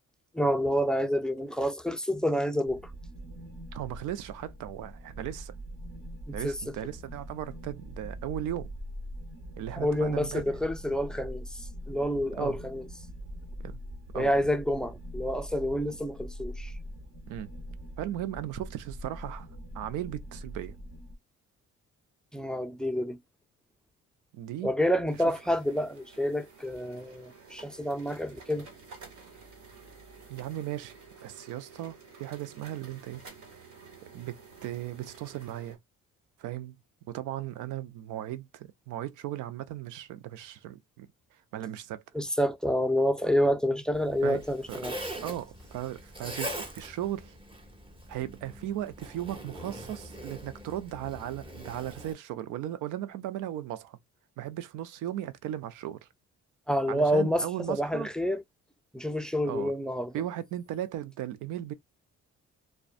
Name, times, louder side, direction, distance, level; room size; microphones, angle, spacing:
voice 1, 0.3-2.8 6.3-6.5 9.8-12.9 14.1-16.7 22.3-23.2 24.6-28.7 42.1-45.2 56.7-58.4 58.9-60.1, equal, 5° left, 0.3 m, -28 dB
sound 1, 2.7-21.2, equal, 50° right, 1.2 m, -43 dB
voice 2, 3.7-5.6 6.3-8.7 9.6-10.4 12.4-12.6 13.6-13.8 14.1-14.3 17.3-17.5 18.0-19.5 19.7-20.8 24.3-24.7 25.2-25.3 30.3-30.9 31.2-33.2 34.1-35.8 36.4-36.7 37.0-42.0 44.2-44.9 45.2-47.3 48.1-54.0 54.4-56.1 56.9-58.1 59.4-59.7 60.1-61.7, right 12 dB, 85° right, 0.5 m, -37 dB
sound 2, 25.1-35.8, right 4 dB, 70° right, 1.5 m, -51 dB
Zipper (clothing), 43.9-52.1, right 1 dB, 15° right, 0.8 m, -42 dB
2.5 x 2.2 x 2.4 m
cardioid pair, 90°, 30 cm